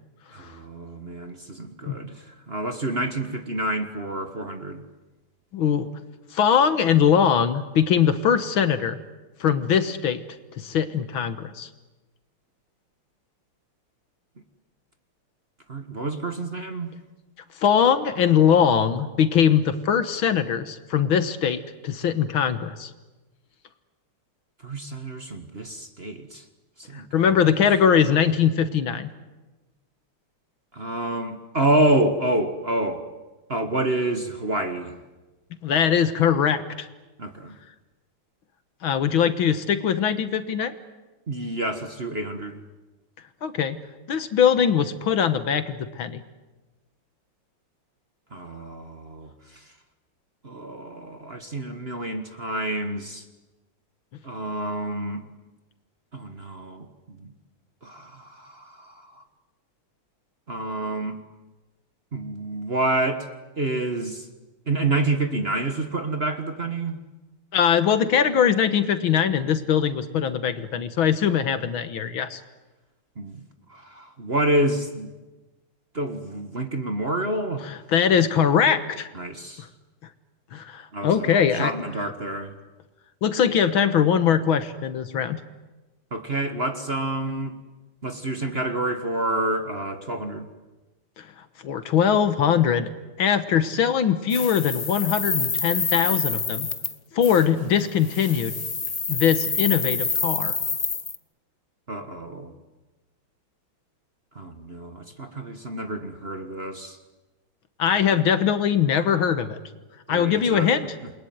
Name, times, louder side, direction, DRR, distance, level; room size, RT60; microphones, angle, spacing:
voice 1, 0.3-4.8 15.7-16.9 24.6-26.4 26.8-27.4 30.7-33.0 33.5-34.9 37.2-37.5 41.3-42.6 48.3-49.6 50.4-53.2 54.2-55.2 56.1-57.3 57.8-59.2 60.5-61.2 62.1-63.3 63.6-64.3 64.7-67.0 73.2-73.4 73.7-75.1 75.9-77.7 79.1-79.6 80.9-82.5 86.1-87.5 88.0-90.5 101.9-102.5 104.3-107.0 108.0-108.2 110.1-110.7, right 1 dB, 30° right, 7 dB, 1.5 m, -28 dB
voice 2, 5.5-5.9 6.3-9.0 9.4-10.2 10.6-11.7 17.6-22.9 27.1-29.1 35.6-36.9 38.8-40.7 43.4-43.8 44.1-46.2 67.5-72.4 77.6-79.1 79.6-79.7 80.5-81.7 83.2-85.4 91.2-91.3 91.6-92.9 93.2-96.7 97.1-98.5 99.1-100.6 107.8-109.6 110.1-110.9, left 8 dB, 70° left, 11 dB, 2.1 m, -21 dB
Coffee Beans, 94.3-96.9 97.2-97.5 98.0-101.2, left 4 dB, 40° left, 0.5 m, -27 dB
28.5 x 22.0 x 9.5 m, 1.1 s
omnidirectional pair, 2.4 m